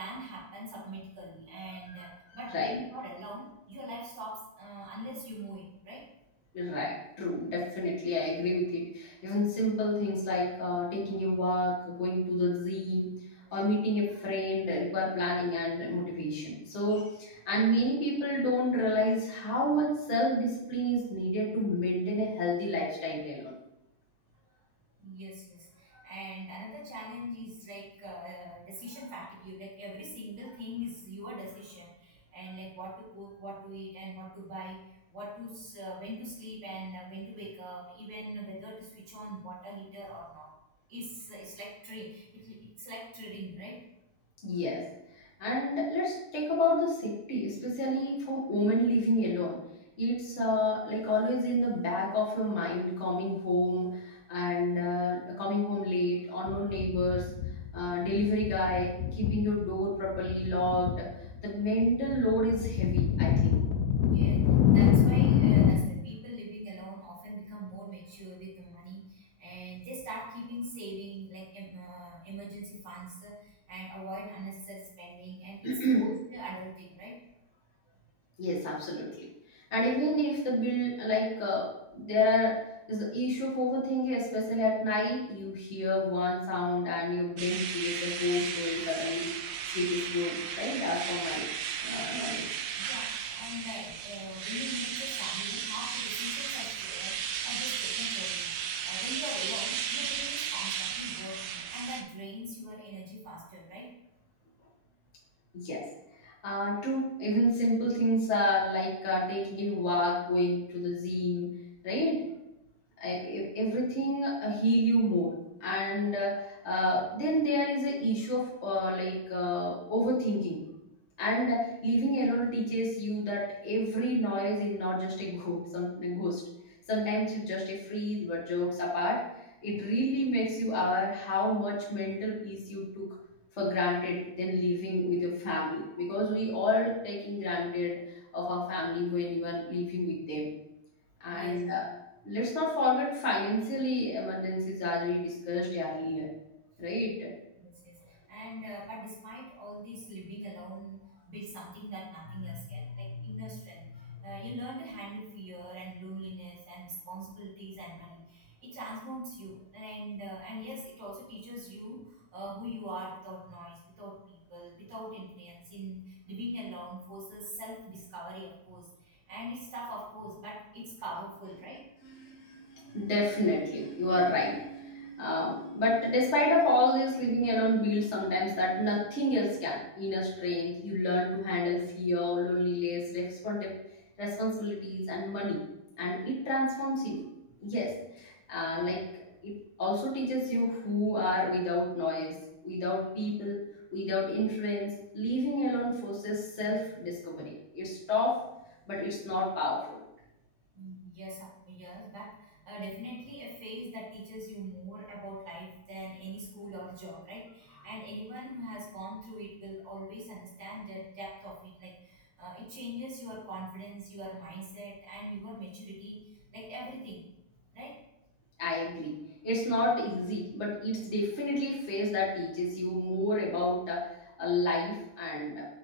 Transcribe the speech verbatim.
plan happen, automatically. And uh, but when Right. you are alone, your life stops uh, unless you move it, right? Right, true, definitely, I agree with it. Even simple things like uh, taking a walk, going to the gym, or meeting a friend require planning and motivation. So, and many people don't realize how much self discipline is needed to maintain a healthy lifestyle alone. Yes, yes. And another challenge is like uh, decision fatigue. Like every single thing is your decision, and like what to cook, what to eat, and what to buy, what to s- uh, when to sleep, and uh, when to wake up, even whether to switch on water heater or not. It's it's like tree. It, it's like trading, right? Yes. And let's take about the safety, especially for women living alone. It's uh, like always in the back of your mind, coming home and uh, coming home late, unknown neighbors, uh, delivery guy, keeping your door properly locked. The mental load is heavy, I think. Yeah, that's why uh, that's why people living alone often become more mature with the money, and they start keeping saving like em- uh, emergency funds uh, and avoid unnecessary spending, and it's post adulting, right? Yes, absolutely. And even if the bill, like, uh, there is the issue of overthinking, especially at night, you hear one sound and your brain creates a whole story. Suddenly, sleep is ruined, right? As for my uh, knowledge. Yeah, and uh, uh, when you live with your family, half the decisions are, uh, are just taken for you. Uh, when you are alone, your brain is constantly working, and that drains your energy faster, right? Yes, uh, true. Even simple things uh, like uh, taking a walk, going to the gym, right? I- everything uh, heal you more. And uh, uh, then there is a issue of uh, like uh, overthinking, and living alone teaches you that every noise is not just a ghost some a ghost Sometimes it's just a freeze. But jokes apart, it really makes you aware how much mental peace you took for granted than living with your family, because we all taking granted of our family when you are living with them. Yes. And uh, let's not forget financially emergencies, as we discussed earlier, right? Yes, yes. And uh, but despite all this, living alone builds something that nothing else can, like inner strength. Uh, you learn to handle fear and loneliness and responsibilities and money. It transforms you, and uh, and yes, it also teaches you uh, who you are without noise, without people, without influence. In living alone forces self discovery, of course, and it's tough, of course, but it's powerful, right? Definitely, you are right. Um, but despite of all this, living alone builds sometimes that nothing else can. Inner strength, you learn to handle fear, loneliness, respons- responsibilities, and money, and it transforms you. Yes, uh, like it also teaches you who are without noise, without people, without influence. Living alone forces self-discovery. It's tough, but it's not powerful. Mm, Yes, of- yes, but uh, definitely a phase that teaches you more about life than any school or job, right? And anyone who has gone through it will always understand the depth of it. Like, uh, it changes your confidence, your mindset, and your maturity, like everything, right? I agree. It's not easy, but it's definitely a phase that teaches you more about uh, uh, life and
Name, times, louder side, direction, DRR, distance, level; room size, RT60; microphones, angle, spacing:
voice 1, 0.0-6.0 25.0-40.6 40.9-43.8 64.0-77.2 92.7-98.5 98.8-103.9 141.3-141.6 147.6-151.0 151.3-171.8 172.9-173.1 200.7-217.2 217.7-218.0, right 1 dB, 45° right, -8 dB, 3.4 m, -43 dB
voice 2, 6.5-13.1 13.5-23.5 44.4-44.8 45.1-49.6 50.0-57.2 57.7-61.1 61.4-63.6 75.6-76.1 78.4-82.6 82.9-91.4 91.8-92.5 105.5-105.8 106.2-111.5 111.8-112.2 113.0-115.3 115.6-120.6 121.2-126.4 126.9-133.1 133.6-140.5 141.2-141.9 142.2-146.3 146.8-147.3 152.4-153.5 154.0-154.3 172.0-183.7 184.2-185.6 186.0-187.2 187.6-192.3 192.6-193.6 193.9-198.4 198.9-200.0 218.6-219.1 219.4-225.7, left 1 dB, 70° left, -6 dB, 0.6 m, -30 dB
sound 1, 56.5-57.8 58.1-59.7 60.1-61.0 61.2-65.7, left 9 dB, 85° left, 2.8 m, -25 dB
sound 2, 87.4-102.0, right 8 dB, 80° right, 2.5 m, -35 dB
7.4 x 4.4 x 3.3 m, 0.85 s
omnidirectional pair, 4.9 m